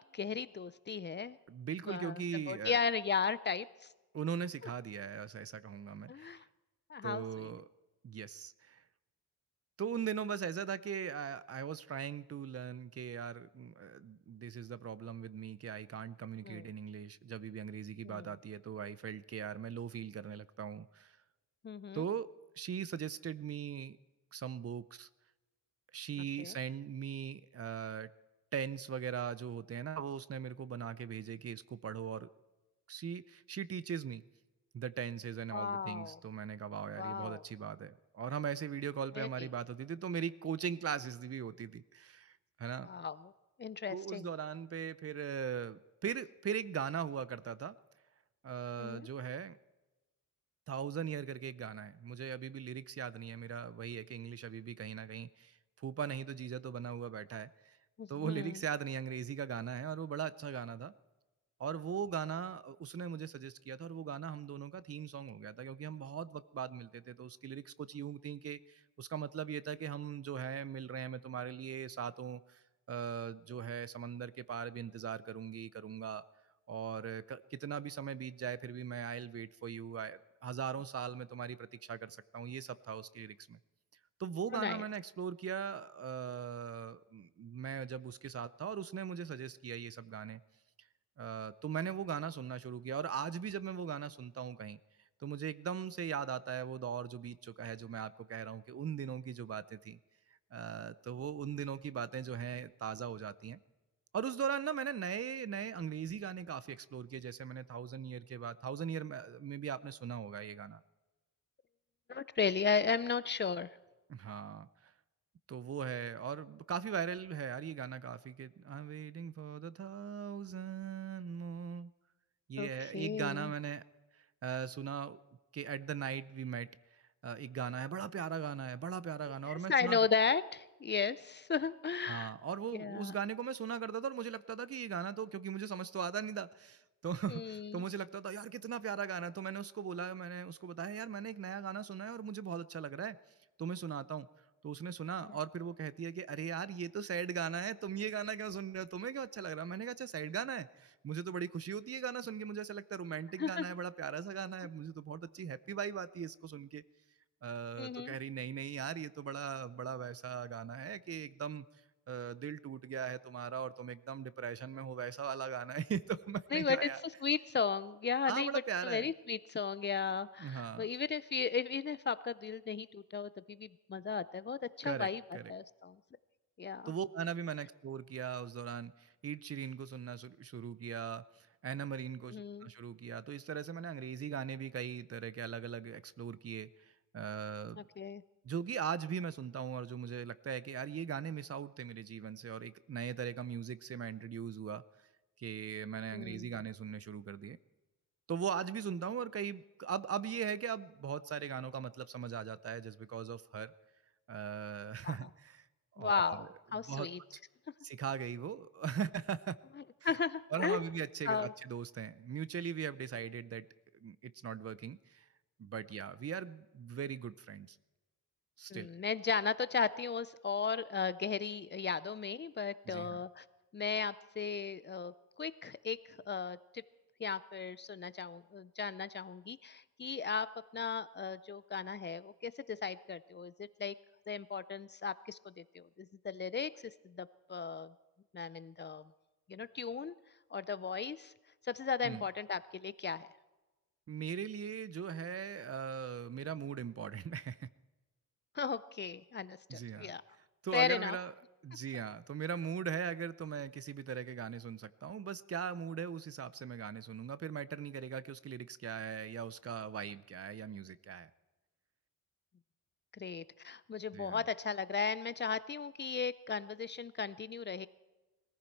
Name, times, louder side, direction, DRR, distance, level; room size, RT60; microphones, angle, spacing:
voice 1, 0.1-1.4 1.9-2.2 2.5-3.9 6.1-6.4 6.9-7.2 16.4-16.7 18.0-18.3 21.6-22.0 26.4-26.5 35.5-36.2 37.0-37.4 39.2-39.3 42.9-43.2 43.6-44.3 48.8-49.0 58.0-58.6 84.5-84.8 112.1-113.7 122.6-123.5 129.5-132.3 132.7-133.1 137.3-137.8 153.4-153.6 157.8-158.1 166.5-166.9 167.2-168.5 168.8-175.2 175.5-176.0 176.6-176.9 182.3-182.7 188.0-188.2 196.1-196.5 205.0-205.2 206.0-206.5 206.7-207.2 210.0-210.8 211.3-211.5 218.7-223.4 223.7-225.1 225.4-226.8 227.2-230.5 230.7-233.9 234.3-237.9 238.3-239.0 239.5-240.1 240.5-241.3 241.7-243.3 248.6-250.2 250.7-251.2 263.2-267.9, left 6 dB, 35° left, 18 dB, 0.4 m, -35 dB
voice 2, 1.5-2.8 4.1-6.4 7.0-7.7 8.0-8.8 9.8-21.2 21.9-22.3 22.6-24.0 24.3-25.1 25.9-28.1 28.5-32.3 32.9-34.2 34.7-42.9 43.9-47.7 48.4-49.6 50.7-57.8 58.1-60.9 61.6-72.6 72.9-76.2 76.7-83.6 84.2-90.4 91.2-94.8 95.2-100.0 100.5-103.6 104.1-110.8 114.1-114.9 115.5-121.9 122.5-123.8 124.2-125.2 125.5-126.7 127.2-130.0 132.1-143.2 143.6-144.3 144.6-156.8 157.4-161.7 162.1-167.0 168.3-169.1 170.4-170.9 174.8-175.5 176.9-187.9 188.4-194.8 195.4-197.6 198.3-203.7 204.3-205.7 205.9-206.5 206.9-207.4 207.8-209.6 210.0-210.1 210.5-213.7 214.0-215.3 215.6-217.8 218.6-218.9 222.9-223.2 242.0-242.2 244.1-247.7 249.7-250.1 250.6-251.3 251.6-261.3 264.1-264.4, right 8 dB, 45° right, 18 dB, 0.5 m, -40 dB
21.0 x 14.5 x 4.5 m, 1.1 s
cardioid pair, 95°, 33 cm